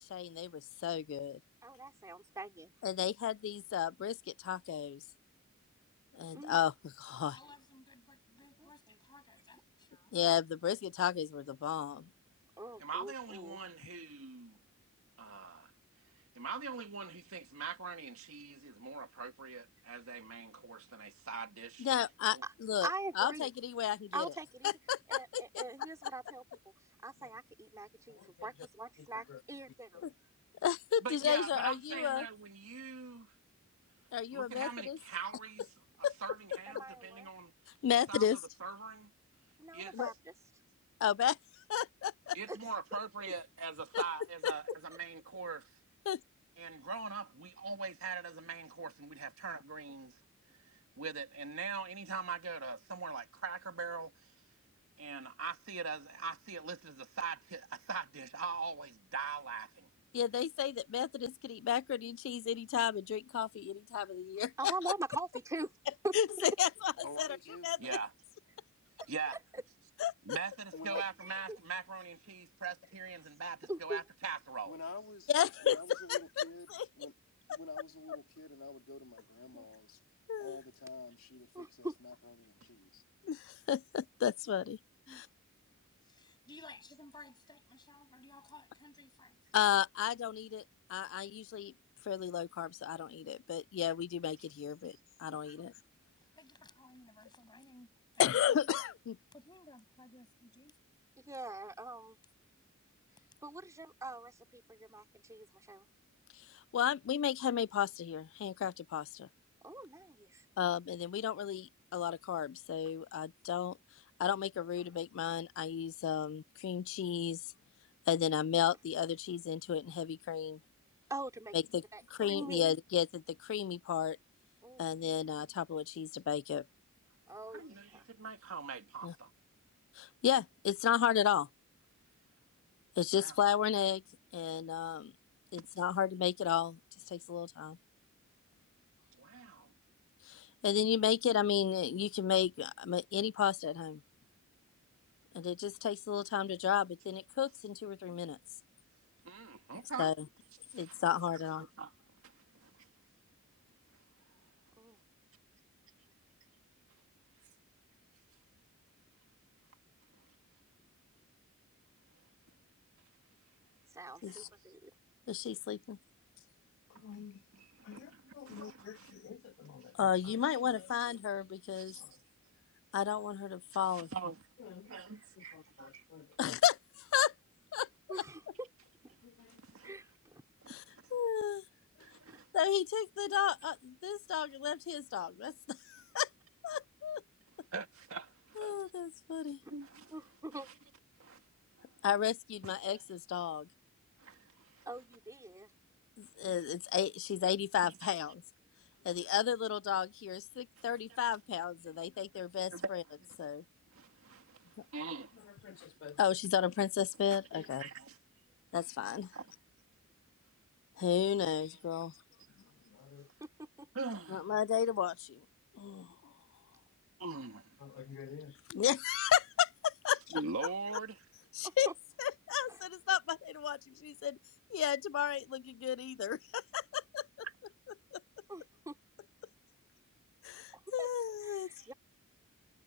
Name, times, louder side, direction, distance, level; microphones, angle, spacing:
voice 1, 0.1-1.4 2.8-5.0 6.1-7.4 10.1-12.1 21.8-22.9 23.2-24.3 24.6-25.6 29.3-29.4 30.0-30.1 30.6-32.3 34.1-35.0 36.0-36.1 36.8-36.9 37.8-38.4 39.9-40.1 41.0-41.4 41.7-42.4 43.9-44.0 44.4-44.5 46.1-46.2 60.1-64.9 66.1-66.9 67.2-67.3 67.6-67.8 70.0-70.1 75.3-76.9 80.3-80.6 83.2-84.8 85.1-85.2 89.5-90.6 90.9-91.7 92.0-95.7 98.2-99.1 106.7-109.3 110.6-113.8 114.2-117.4 118.1-120.6 121.5-121.8 122.1-124.2 124.8-126.6 129.0-129.1 130.0-131.5 133.0-134.0 134.3-135.1 135.5-136.8 137.1-137.8 140.2-144.0 145.3-148.4 150.0-150.3 150.7-151.7 164.2-164.5 165.3-166.0 167.0-167.4 167.9-172.1 172.9-174.1 174.7-174.9 175.5-177.3 177.7-177.9 178.1-178.2 179.4-179.5 180.7-180.8 181.1-181.6 182.5-186.3 186.6-187.2 188.6-189.6 192.0-193.7 196.2-198.4 199.0-203.0 203.4-203.6 205.6-207.9 208.7-209.3 211.0-212.1 213.0-213.3 214.3-215.4 215.7-216.1 217.8-220.4 221.5-221.9 222.2-224.4 224.7-227.3 228.1-228.2 230.4-231.9, left 9 dB, 65° left, 0.3 m, -33 dB
voice 2, 1.6-2.7 6.3-6.7 8.6-9.0 12.6-13.6 22.4-22.5 22.8-23.5 24.1-24.7 25.1-26.4 27.0-30.0 36.7-37.3 39.6-40.3 42.5-42.6 42.9-43.0 64.6-65.7 66.0-66.5 69.0-69.1 69.5-69.6 71.2-71.6 73.7-74.0 79.5-79.7 81.5-81.9 95.5-95.6 101.2-102.2 103.4-105.9 109.6-110.4 121.1-121.5 121.9-122.7 124.6-125.3 127.3-128.0 154.8-155.0 163.9-164.9 178.1-178.7 179.0-179.1 179.8-180.4 182.3-182.4 189.6-189.7 190.1-190.7 194.9-195.7 213.4-213.9 221.6-221.9 222.7-222.8 228.5-229.0 231.0-231.1 231.4-231.9, right 2 dB, 15° right, 4.7 m, -43 dB
voice 3, 7.3-10.1 85.1-85.3 86.0-89.6 96.4-98.8 99.3-100.8, left 2 dB, 20° left, 7.2 m, -57 dB
voice 4, 12.8-14.6 15.2-15.7 16.4-21.9 22.3-22.4 31.0-33.3 34.3-35.6 36.0-37.5 38.1-38.3 38.6-39.1 39.7-40.0 42.3-45.7 46.6-50.2 51.0-54.1 55.0-59.9 67.8-68.1 69.1-69.4 70.3-74.7 127.5-129.3 133.2-133.3 135.6-135.7 139.2-139.7 149.2-150.1 150.7-151.0 151.8-151.9 152.6-152.7 164.3-164.5 167.5-169.2 171.8-172.0 173.7-174.4 174.9-176.0 179.5-179.9 180.6-180.7 182.0-182.5 187.7-188.8 189.7-190.1 191.2-191.4 192.6-192.7 194.2-194.9 202.7-202.9 203.9-205.3 207.8-208.2 209.3-209.5 213.9-214.5 217.2-217.7 220.3-221.2 231.8-231.9, right 4 dB, 80° right, 2.1 m, -42 dB
voice 5, 67.0-68.0 70.7-71.1 74.7-75.3 75.6-76.7 77.0-77.1 77.6-80.0 80.4-83.0, left 3 dB, 80° left, 2.7 m, -47 dB
head